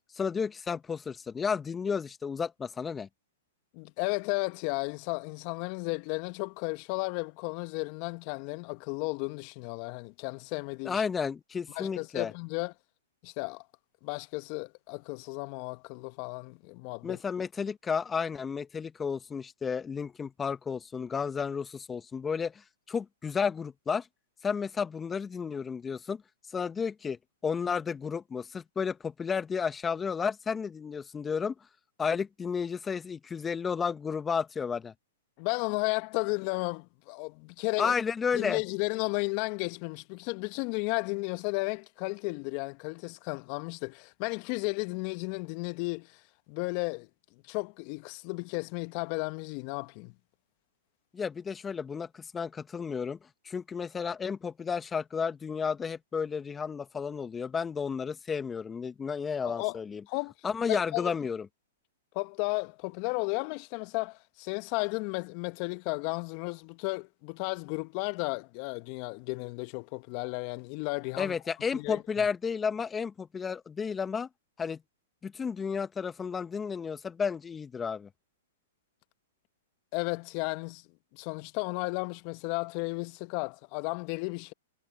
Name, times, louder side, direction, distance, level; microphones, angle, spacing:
voice 1, 0.1-3.1 10.8-12.3 17.0-24.1 24.4-26.2 26.5-31.5 32.0-34.9 37.8-38.6 51.1-53.2 53.4-60.0 60.4-61.4 71.2-74.3 74.6-74.8 75.2-78.1, left 6 dB, 15° left, 1.5 m, -32 dB
voice 2, 3.7-11.0 11.7-12.7 13.2-13.6 14.0-17.2 35.4-37.9 38.3-46.2 46.5-47.1 47.4-50.1 59.4-59.8 60.1-60.3 60.7-61.1 62.1-71.3 71.7-72.0 79.9-80.9 81.1-84.5, left 29 dB, 45° left, 1.3 m, -34 dB
hypercardioid pair, 120°, 0 cm